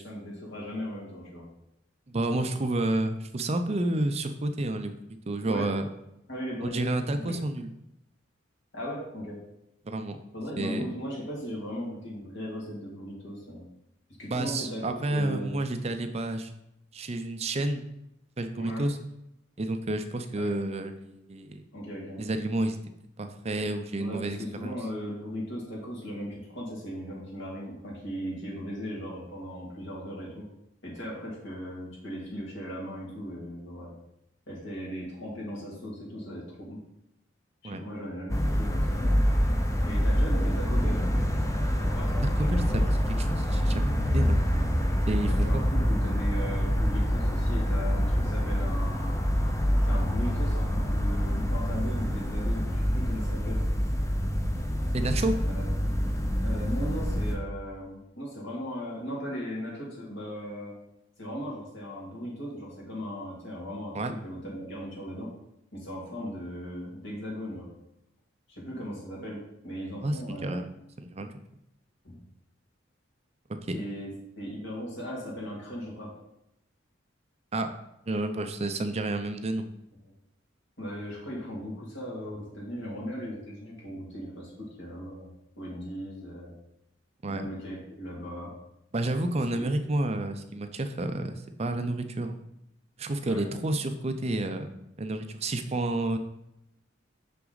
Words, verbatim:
Ça me décevra jamais en même temps, tu vois. Bah, moi, je trouve, euh, je trouve ça un peu surcoté, hein, les burritos. Genre, Ouais. euh, Ah oui, les on dirait un burritos. taco Ok. sans nul. Ah ouais? Ok. Vraiment. Faudrait que j'en goûte. C'est, Moi, je sais pas si j'ai vraiment goûté une vraie recette de burritos. euh, Puisque tout le bah, monde fait c- tacos, après, euh, mais... moi, j'étais allé bah, ch- chez une chaîne Fresh Ouais. Burritos. Et donc, euh, je pense que Ouais. euh, les, Ok, les ok. aliments, ils étaient peut-être pas frais ou j'ai eu une Ouais, mauvaise parce que souvent, expérience. euh, burritos, tacos, le même que tu prends, tu sais, c'est une viande qui marine, enfin, qui, qui est brisée, genre, pendant plusieurs heures et tout. Et tu sais, après, tu peux, tu peux les filocher à la main et tout, et, genre, euh, rester les tremper dans sa sauce et tout, ça va être trop bon. Je sais que Ouais. moi, j'en ai jamais goûté, donc ça va. Et t'as déjà goûté Taco Bell? À part ça? Taco Bell, ça me dit quelque chose, j'ai jamais goûté, non. Et ils font C'est trop quoi? cool, vous avez euh, burritos aussi, et t'as un truc qui s'appelle un... C'est un burrito, c'est un peu de pain d'amour ou des terrines, je sais plus comment ça s'appelle. Les nachos? Euh, euh, non, non, c'est euh, non, c'est vraiment euh, non, pas les nachos. C'est bah, c'est vraiment genre c'est un burrito, genre c'est comme un tu sais, vraiment un Ouais. truc où t'as de la garniture dedans, mais c'est en forme de d'hexagone, genre. Je sais plus comment ça s'appelle, mais ils en Ah, ça me font dit euh, rien, ça me dit rien du tout. Ok. et c'est hyper bon. Ça, ah, ça s'appelle un crunch wrap. Ah, je sais pas, ça, ça me dit rien, même de nom. Bah, je crois qu'ils font beaucoup ça euh, aux États-Unis. J'aimerais bien aller aux États-Unis pour goûter les fast-food qu'il y a là-bas. Wendy's, euh, Ouais. même le K F C là-bas. Bah, j'avoue qu'en Amérique, moi, euh, ce qui m'attire, euh, c'est pas la nourriture. Je trouve qu'elle est Ouais. trop surcotée, euh, la nourriture. Si je prends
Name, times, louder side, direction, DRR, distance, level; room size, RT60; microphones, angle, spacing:
voice 1, 0.0-1.5 5.5-5.7 6.3-6.9 7.1-7.4 8.7-9.4 10.3-13.6 14.2-15.6 18.6-18.8 20.3-20.5 21.7-22.2 24.0-30.5 30.8-33.9 34.5-36.8 37.6-39.2 39.8-41.0 41.9-42.8 45.2-49.1 49.8-53.6 55.4-55.7 56.4-60.7 61.2-65.3 65.7-67.7 68.5-70.6 72.0-72.2 73.7-74.1 74.4-76.1 80.0-80.1 80.8-86.5 87.3-88.5 89.5-89.7 93.3-93.5, equal, 65° left, -5 dB, 2.5 m, -37 dB
voice 2, 2.1-5.0 5.3-5.9 6.6-7.7 9.9-10.2 10.6-10.8 14.3-16.5 16.9-17.9 18.4-19.0 19.6-21.6 22.2-22.8 23.2-24.8 37.6-37.8 42.2-42.9 43.2-44.4 45.1-45.6 54.9-55.3 63.9-64.1 70.0-70.6 71.0-71.3 73.5-73.8 77.5-77.7 78.1-79.6 87.2-87.5 88.9-92.4 93.0-94.7 95.0-96.2, right 2 dB, 30° right, 7 dB, 0.5 m, -30 dB
sound 1, 38.3-57.4, equal, 15° left, 0.7 m, -26 dB
6.1 x 5.9 x 3.9 m, 0.84 s
head